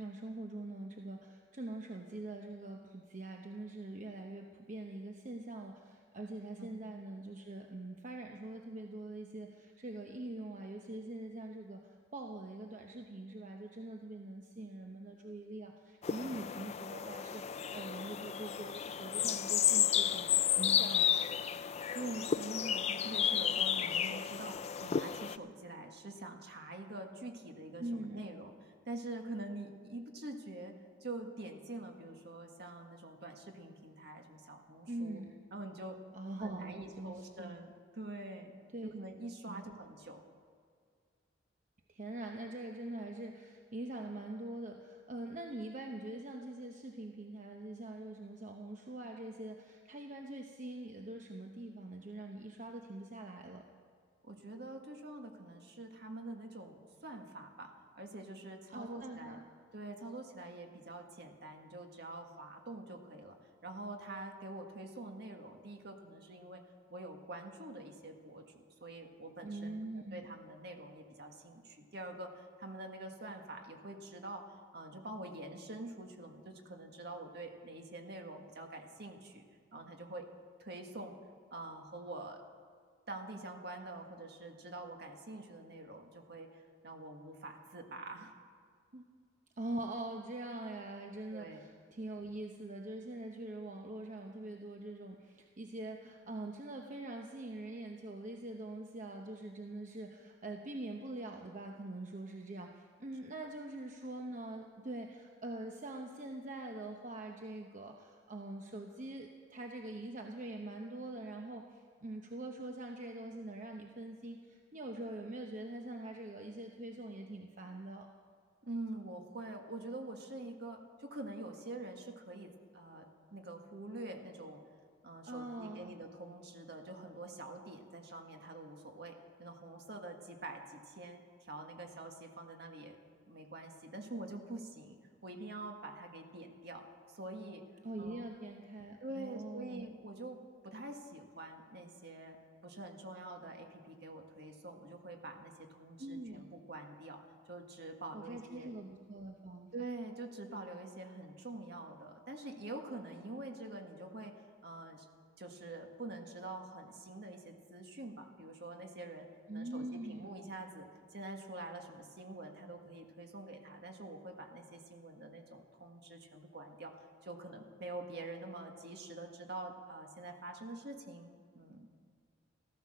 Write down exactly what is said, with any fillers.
生活中呢，这个智能手机的这个普及啊，真的是越来越普遍的一个现象了。而且它现在呢，就是嗯，发展出了特别多的一些这个应用啊，尤其是现在像这个爆火的一个短视频，是吧？就真的特别能吸引人们的注意力啊。因为你平时的话是呃，就是这些手机上的一些信息所影响的，因为你平时好像特别是有高人都知道，我拿起手机来是想查一个具体的一个什么内容。但是可能你一不自觉就点进了，比如说像那种短视频平台，什么小红书，嗯，然后你就很难哦，以真的抽身，是，对，就可对，能一刷就很久。天呐，那这个真的还是影响的蛮多的。呃，那你一般你觉得像这些视频平台，就像这个什么小红书啊这些，它一般最吸引你的都是什么地方呢？就让你一刷都停不下来了。我觉得最重要的可能是他们的那种算法吧，而且就是操哦，作起来，算法。对，操作起来也比较简单，你就只要滑动就可以了。然后他给我推送的内容，第一个可能是因为我有关注的一些博主，所以我本身可能对他们嗯，的内容也比较兴趣。第二个，他们的那个算法也会知道，嗯、就帮我延伸出去了嘛，就是可能知道我对哪一些内容比较感兴趣，然后他就会推送啊、呃和我当地相关的，或者是知道我感兴趣的内容，就会让我无法自拔。哦哦，这样呀，真的对，挺有意思的。就是现在确实网络上有特别多这种一些，嗯，真的非常吸引人眼球的一些东西啊，就是真的是呃避免不了的吧，可能说是这样。嗯，是的，那就是说呢，对，呃，像现在的话，这个嗯，手机它这个影响确实也蛮多的。然后，嗯，除了说像这些东西能让你分心，你有时候有没有觉得它像它这个一些推送也挺烦的？嗯，我会，我觉得我是一个，就可能有些人是可以呃那个忽略那种嗯、呃手机给你的啊。通知的，就很多小点在上面，他都无所谓，那种红色的几百几千条那个消息放在那里没关系，但是我就不行，我一定要把它给点掉，所以哦，一定要点开，对，所以哦，我就不太喜欢那些不是很重要的 A P P 给我推送，我就会把那些通知全部嗯，关掉，就只保哦，留一这真是个些，不错的方法。对，就只保留一些很重要的。但是也有可能因为这个，你就会呃，就是不能知道很新的一些资讯吧。比如说那些人可能手机屏幕一嗯，下子现在出来了什么新闻，他都可以推送给他，但是我会把那些新闻的那种通知全部关掉。就可能没有别人那么及时的知道，呃，现在发生的事情。嗯，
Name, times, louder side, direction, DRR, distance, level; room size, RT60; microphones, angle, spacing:
voice 1, 0.0-21.2 27.8-28.3 34.8-35.3 36.1-37.6 38.7-38.9 39.5-39.6 41.9-53.6 58.7-59.4 69.4-70.3 89.6-118.1 125.2-126.0 137.8-139.9 146.0-146.5 148.1-149.7 159.5-160.3, right 2 dB, 40° right, 2 dB, 0.9 m, -44 dB
sound 1, 16.0-25.4, left 9 dB, 35° left, 0.3 m, -32 dB
voice 2, 21.9-30.7 31.0-35.2 35.5-36.0 36.4-38.5 38.8-40.2 54.2-59.4 59.7-63.4 63.6-66.6 66.9-74.5 74.7-79.4 79.7-80.2 80.6-81.2 81.5-82.4 83.1-88.3 88.9-89.0 91.3-91.6 103.4-103.5 118.6-124.6 125.0-133.0 133.2-137.6 138.0-138.3 139.0-140.4 140.6-147.2 147.5-148.7 149.7-154.3 154.6-155.1 155.4-166.9 167.2-171.9, right 2 dB, 60° right, 4 dB, 1.7 m, -46 dB
14.5 x 14.0 x 6.5 m, 2.1 s
head